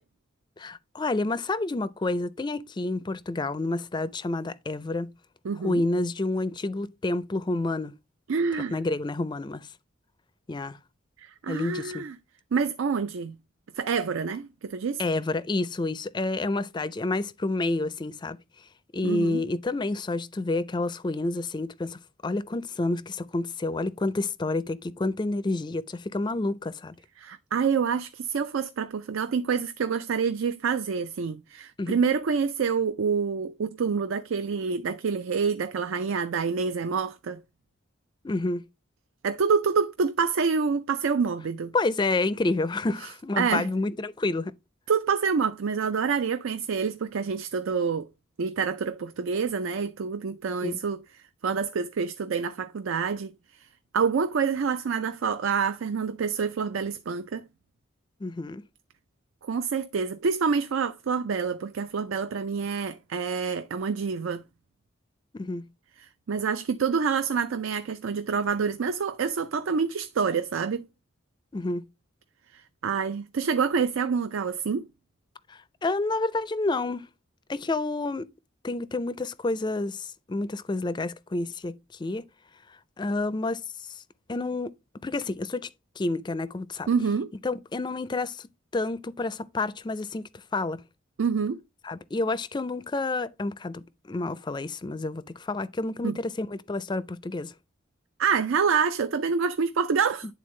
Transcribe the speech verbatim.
Olha, mas sabe de uma coisa? Tem aqui em Portugal, numa cidade chamada Évora, Uhum. ruínas de um antigo templo romano. Pronto, não é grego, não é romano, mas. Yeah, é lindíssimo. Ah, mas onde? F- Évora, né? Que tu disse? É Évora, isso, isso. É, é uma cidade, é mais pro meio, assim, sabe? E, Uhum. e também só de tu ver aquelas ruínas, assim, tu pensa, olha quantos anos que isso aconteceu, olha quanta história tem aqui, quanta energia, tu já fica maluca, sabe? Ah, eu acho que se eu fosse para Portugal, tem coisas que eu gostaria de fazer, assim. Uhum. Primeiro, conhecer o, o, o túmulo daquele, daquele rei, daquela rainha, da Inês é morta. Uhum. É tudo, tudo, tudo passeio, passeio mórbido. Pois é, é incrível. Uma vibe É, muito tranquila. tudo passeio mórbido, mas eu adoraria conhecer eles, porque a gente estudou literatura portuguesa, né, e tudo, então Sim. isso foi uma das coisas que eu estudei na faculdade. Alguma coisa relacionada a, Fo- a Fernando Pessoa e Flor Bela Espanca. Uhum. Com certeza. Principalmente Flor, Flor Bela, porque a Flor Bela pra mim é, é, é uma diva. Uhum. Mas acho que tudo relacionado também à questão de trovadores. Mas eu sou, eu sou totalmente história, sabe? Uhum. Ai, tu chegou a conhecer algum lugar assim? Ah, na verdade, não. É que eu tenho, tenho muitas coisas, muitas coisas legais que eu conheci aqui, ah, mas eu não. Porque assim, eu sou de química, né? Como tu sabe. Uhum, Então, eu não me interesso tanto por essa parte, mas assim que tu fala, uhum, sabe? E eu acho que eu nunca. É um bocado mal falar isso, mas eu vou ter que falar que eu nunca me uhum. interessei muito pela história portuguesa. Ah, relaxa, eu também não gosto muito de Portugal.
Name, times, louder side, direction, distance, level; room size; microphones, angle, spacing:
voice 1, 0.6-5.1 5.6-7.9 8.7-9.7 10.5-10.8 11.5-12.0 15.0-18.4 18.9-26.9 31.8-32.0 38.2-38.7 41.7-44.5 50.6-50.8 58.2-58.6 65.3-65.7 71.5-71.9 75.5-77.1 77.5-78.3 78.6-82.3 83.0-84.0 84.3-84.7 85.0-85.7 86.0-86.9 87.4-88.5 88.7-90.8 91.8-97.5, left 2 dB, 20° left, 0.4 m, -29 dB
voice 2, 5.4-5.8 8.3-8.8 11.2-12.2 12.5-13.4 13.8-15.0 19.0-19.4 27.2-37.4 39.2-41.7 43.4-43.7 44.9-48.1 48.4-53.3 53.9-57.4 59.4-64.4 66.0-70.8 72.5-74.8 86.9-87.3 91.2-91.6 96.0-96.2 98.2-100.3, right 5 dB, 85° right, 0.5 m, -27 dB
10.5 x 3.9 x 3.1 m
head